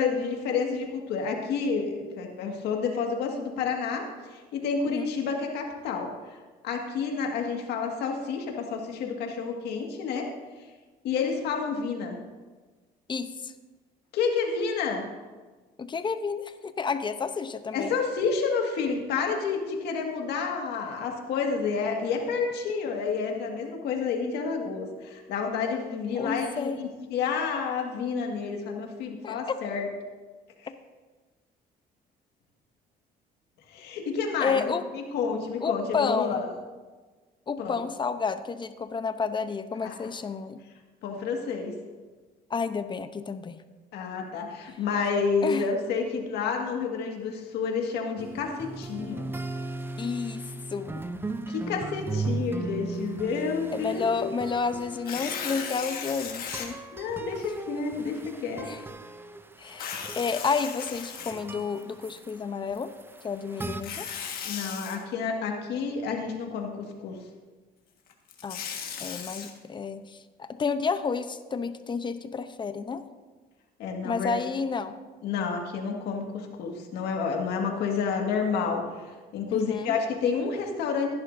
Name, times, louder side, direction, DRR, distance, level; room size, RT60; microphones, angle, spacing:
voice 1, 0.0-6.1 6.6-10.3 11.0-12.2 14.1-15.1 17.7-29.9 33.7-34.6 35.1-36.5 37.6-37.8 39.8-40.0 41.0-41.8 43.9-49.3 51.5-54.4 56.9-58.7 59.8-59.9 64.4-67.2 73.8-74.4 75.2-78.9 79.3-81.1, left 5 dB, 80° left, 2 dB, 1.8 m, -29 dB
voice 2, 13.1-13.5 15.8-18.0 26.1-26.8 29.2-29.6 30.7-30.8 34.4-34.8 35.6-36.4 37.5-40.6 42.5-43.6 45.4-45.7 50.0-50.5 50.7-51.0 53.7-56.8 58.6-58.8 59.6-62.9 63.2-64.1 68.4-68.6 69.0-73.0 74.0-75.0 79.5-80.0, left 5 dB, 30° left, 11 dB, 0.7 m, -30 dB
sound 1, 48.2-63.8, right 3 dB, 15° right, 0.6 m, -38 dB
Tearing, 54.9-56.7 57.3-57.4 59.7-61.8 63.7-65.0 68.1-69.5, left 7 dB, 60° left, 1.6 m, -36 dB
15.5 x 10.5 x 2.6 m, 1.3 s
cardioid pair, 110°, 17 cm